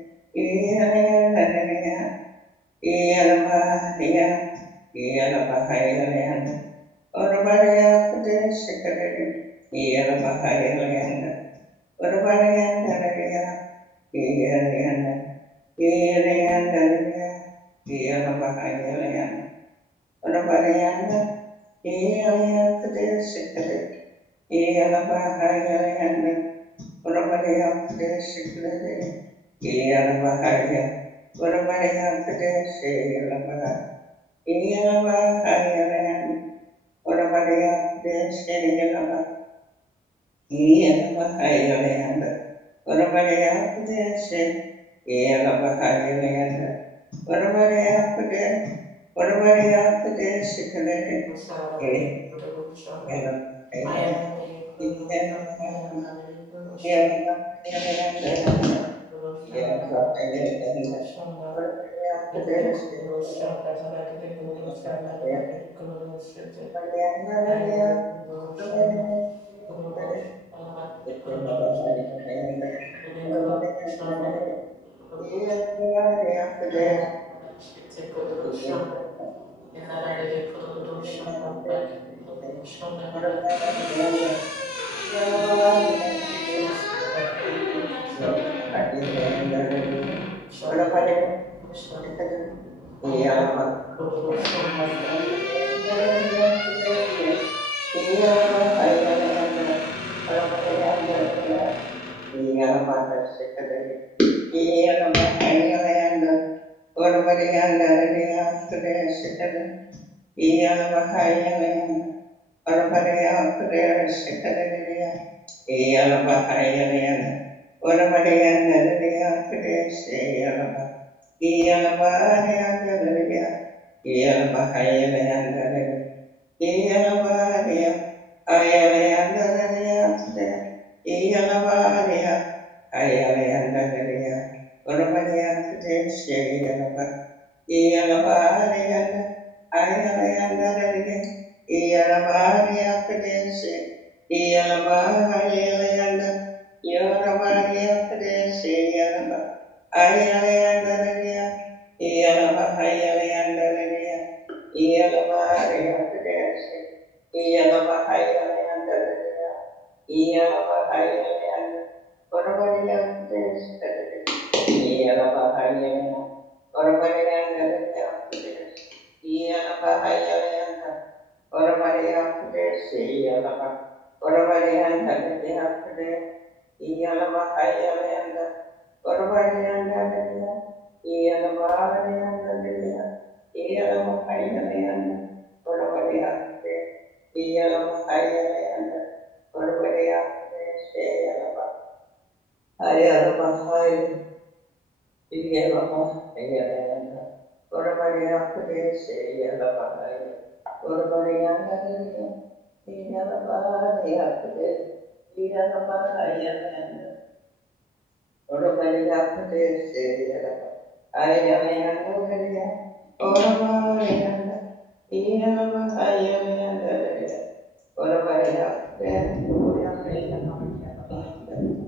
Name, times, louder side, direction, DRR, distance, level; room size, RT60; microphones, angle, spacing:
voice 1, 0.3-2.1 2.8-4.4 4.9-6.5 7.1-9.3 9.7-11.3 12.0-13.5 14.1-15.2 15.8-17.4 17.9-19.4 20.2-21.2 21.8-23.8 24.5-26.4 27.0-29.1 29.6-30.9 31.3-33.8 34.5-36.4 37.0-39.2 40.5-42.3 42.9-44.5 45.1-46.7 47.3-48.6 49.2-51.3 51.8-52.1 53.1-53.4 53.7-54.1 54.8-56.0 56.8-57.4 57.6-58.8 59.4-61.0 61.5-62.7 63.2-63.4 64.6-64.9 65.2-65.4 66.7-68.0 68.6-69.2 69.6-69.7 70.0-70.2 71.3-72.7 73.2-74.5 75.2-77.0 78.4-78.7 79.7-79.8 81.3-81.4 81.6-81.8 82.4-82.6 83.1-84.3 84.9-86.2 86.4-86.7 88.2-88.3 88.7-90.2 90.7-91.3 91.7-91.8 92.2-92.5 93.0-93.7 94.3-94.5 95.5-97.4 97.9-99.8 100.3-101.7 102.3-103.2 103.6-103.9 104.5-106.4 107.0-109.7 110.4-112.0 112.7-115.1 115.7-117.3 117.8-120.9 121.4-123.5 124.0-126.0 126.6-128.0 128.5-130.6 131.0-132.4 132.9-134.4 134.9-137.1 137.7-139.3 139.7-141.3 141.7-143.8 144.3-146.3 146.8-149.4 149.9-151.5 152.0-154.2 154.7-156.8 157.3-159.6 160.1-161.8 162.3-164.2 164.5-166.3 166.7-168.1 168.4-168.6 169.2-170.9 171.5-173.7 174.2-176.2 176.8-178.5 179.0-180.5 181.0-183.0 183.5-185.2 185.6-186.8 187.3-189.0 189.5-190.3 190.5-191.6 192.8-194.2 195.3-197.2 197.7-200.3 200.8-202.3 202.9-204.8 205.3-207.1 208.5-210.7 211.1-212.7 213.2-214.6 215.1-217.4 218.0-219.3 220.1-220.2 220.9-221.6, right 1 dB, 10° left, -7 dB, 0.8 m, -22 dB
voice 2, 51.3-52.1 52.4-53.2 53.8-57.2 58.4-58.6 59.1-60.1 60.8-61.6 62.3-66.7 67.4-69.0 69.6-71.7 72.6-73.7 74.0-75.8 76.6-91.3 91.6-96.5 96.9-97.0, left 1 dB, 15° right, -9 dB, 1.0 m, -34 dB
sound 1, 83.2-90.4 91.9-92.6 93.8-102.3, left 3 dB, 85° left, 0.4 m, -30 dB
voice 3, 219.0-221.8, right 1 dB, 60° left, -6 dB, 0.9 m, -27 dB
2.5 x 2.1 x 2.8 m, 0.93 s
wide cardioid pair, 135°, 16 cm